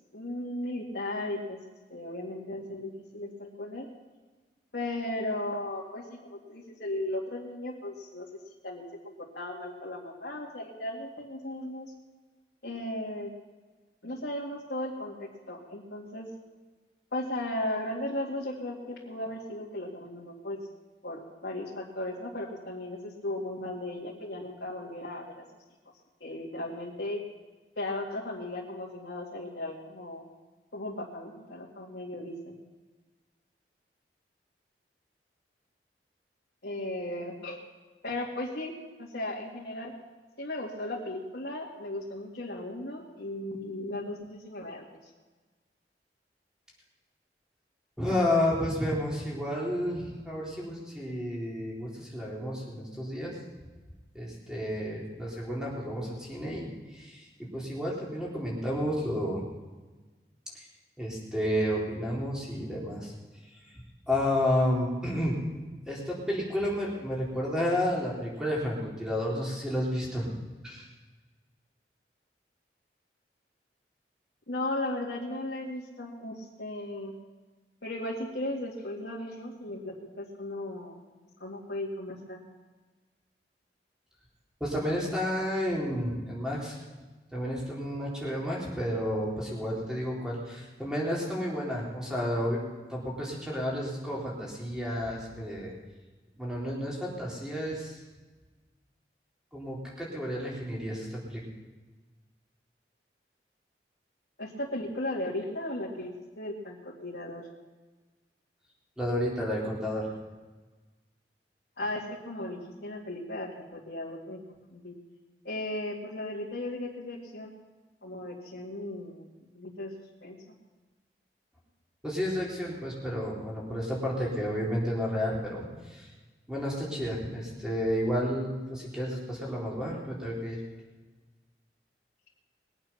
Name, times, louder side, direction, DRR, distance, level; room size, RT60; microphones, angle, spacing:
voice 1, 0.1-1.6 1.9-3.9 4.7-8.3 8.6-11.9 12.6-13.3 14.0-15.2 15.5-16.3 17.1-20.6 21.0-25.4 26.2-27.2 27.8-30.3 30.7-32.5 36.6-37.6 38.0-38.7 39.0-39.9 40.4-44.9 74.5-77.1 77.8-81.0 81.4-82.4 104.4-107.5 111.8-114.4 114.7-114.9 115.4-117.5 118.0-119.3 119.5-119.9 120.2-120.4, left 1 dB, 75° left, -6 dB, 2.4 m, -36 dB
voice 2, 48.0-53.3 54.1-59.4 60.6-60.7 61.0-63.1 64.1-65.4 65.9-70.4 70.6-70.8 84.6-86.8 87.3-92.6 92.9-95.7 96.4-98.0 99.5-101.4 109.0-110.1 122.0-125.6 125.9-126.1 126.5-130.6, equal, 5° right, -5 dB, 3.9 m, -31 dB
21.5 x 8.8 x 5.9 m, 1.3 s
head